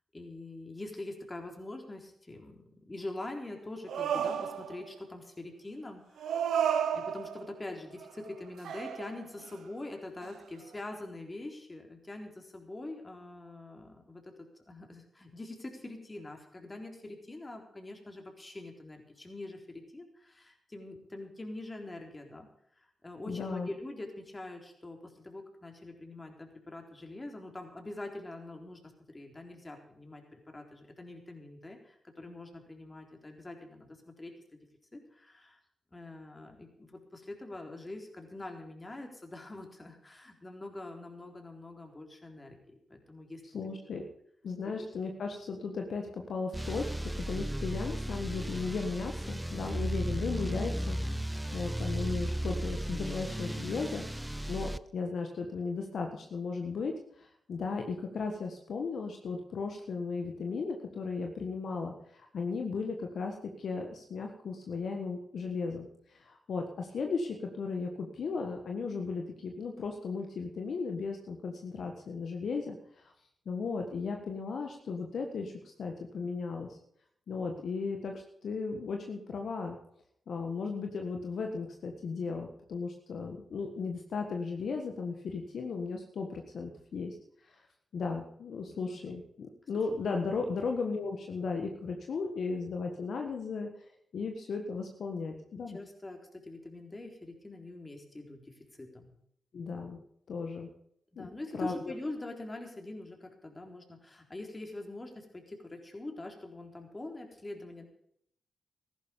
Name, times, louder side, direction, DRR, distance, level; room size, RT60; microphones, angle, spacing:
voice 1, 0.1-6.5 6.9-22.5 22.8-34.6 34.9-35.6 35.9-43.8 44.6-44.9 88.6-89.2 95.7-99.1 101.1-107.9, left 2 dB, 25° left, 3 dB, 4.0 m, -44 dB
sound 1, 3.9-5.0 6.2-7.5 8.0-8.4 8.6-9.6 10.2-10.3, right 8 dB, 85° right, 1.0 m, -32 dB
voice 2, 23.2-23.7 43.5-44.0 44.4-51.0 51.5-73.1 73.4-75.5 75.8-76.8 77.3-79.8 80.3-87.2 87.4-87.5 87.9-93.7 94.1-95.8 99.5-100.0 100.3-100.7 101.1-101.3 101.5-101.8, left 4 dB, 70° left, 3 dB, 1.6 m, -36 dB
sound 2, 46.5-54.8, right 1 dB, 5° right, 0.6 m, -35 dB
14.5 x 11.5 x 5.3 m, 0.68 s
supercardioid pair, 50°, 0 cm